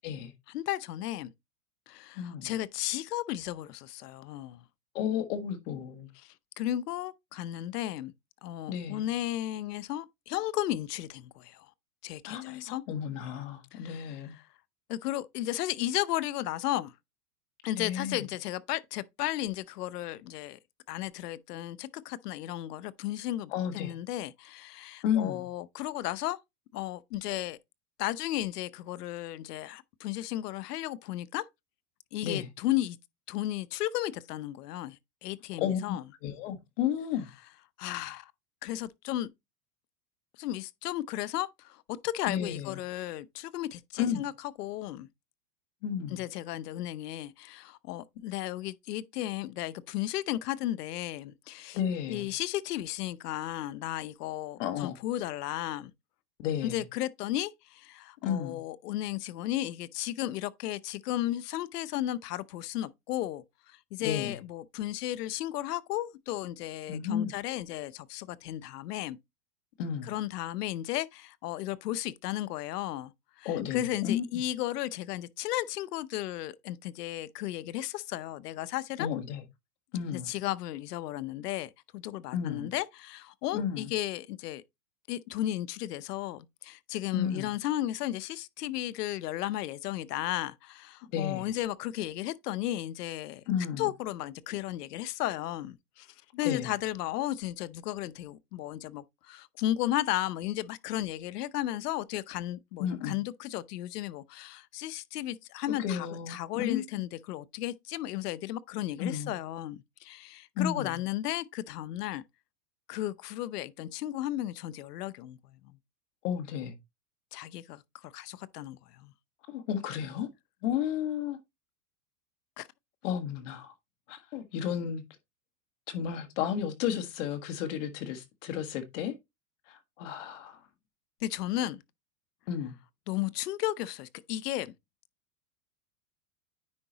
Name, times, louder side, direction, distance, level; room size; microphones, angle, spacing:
voice 1, 0.5-1.3 1.9-4.6 6.2-8.1 8.4-11.7 12.0-12.8 13.7-14.4 14.9-16.9 17.6-20.6 20.9-26.4 26.7-27.6 28.0-31.5 32.1-33.0 33.3-36.0 37.8-38.3 38.6-39.3 40.4-45.1 46.1-51.8 52.1-55.9 56.6-69.2 70.0-73.1 73.4-79.1 80.1-84.6 85.1-93.4 93.8-96.1 96.4-112.2 112.9-115.4 117.3-119.1 122.6-122.7 131.2-131.8 133.1-134.7, left 14 dB, 75° left, 0.8 m, -34 dB
voice 2, 2.2-2.5 4.9-6.1 8.7-9.1 12.2-14.4 17.8-18.2 23.5-23.9 25.0-25.4 32.2-32.5 35.6-35.9 36.2-37.3 42.3-42.8 44.0-44.2 45.8-46.2 51.7-52.3 54.6-55.0 56.4-56.8 58.2-58.6 64.0-64.4 66.9-67.3 69.8-70.1 73.4-74.4 79.0-79.4 79.9-80.3 82.3-82.7 83.5-83.9 87.1-87.5 91.1-91.5 93.5-93.9 96.4-96.7 102.8-103.2 105.8-107.0 109.0-109.3 110.6-111.0 116.2-116.7 119.5-120.3 120.6-121.4 123.0-123.7 124.1-125.0 125.9-129.1 129.7-130.6 132.5-132.7, left 9 dB, 50° left, 1.6 m, -32 dB
9.7 x 4.7 x 2.9 m
supercardioid pair, 160°, 47 cm